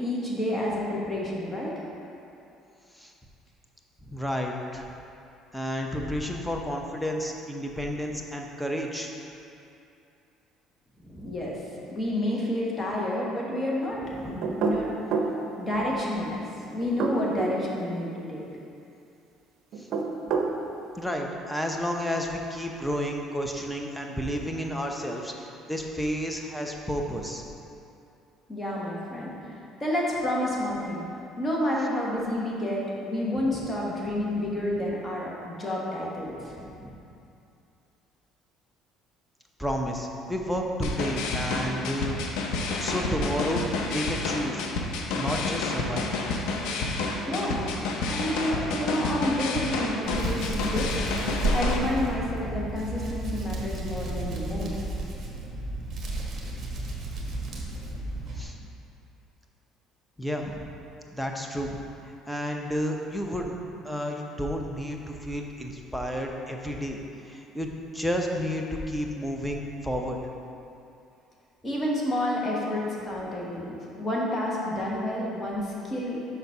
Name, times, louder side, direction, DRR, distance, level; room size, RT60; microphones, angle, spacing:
voice 1, 0.0-1.9 11.2-11.6 11.9-14.9 15.6-18.4 28.5-31.1 31.4-36.6 47.3-47.7 48.0-50.9 51.5-54.8 71.6-76.2, left 1 dB, 20° left, -4 dB, 1.4 m, -29 dB
voice 2, 4.1-4.8 5.5-9.1 11.0-11.4 14.1-14.4 19.8-19.9 21.0-27.4 33.4-33.7 36.3-37.0 39.6-42.2 42.8-44.6 45.1-46.1 57.4-57.6 58.4-58.6 60.2-60.7 61.1-67.0 67.2-67.7 67.9-70.2, equal, 5° left, 1 dB, 0.7 m, -31 dB
sound 1, 14.4-15.4 16.8-17.6 19.7-20.5, right 5 dB, 60° right, 0.6 m, -27 dB
sound 2, 40.8-51.8, left 3 dB, 85° left, 0.6 m, -30 dB
Hands, 50.0-58.4, right 2 dB, 40° right, 1.2 m, -32 dB
5.7 x 4.0 x 5.7 m, 2.7 s
cardioid pair, 110°, 0 cm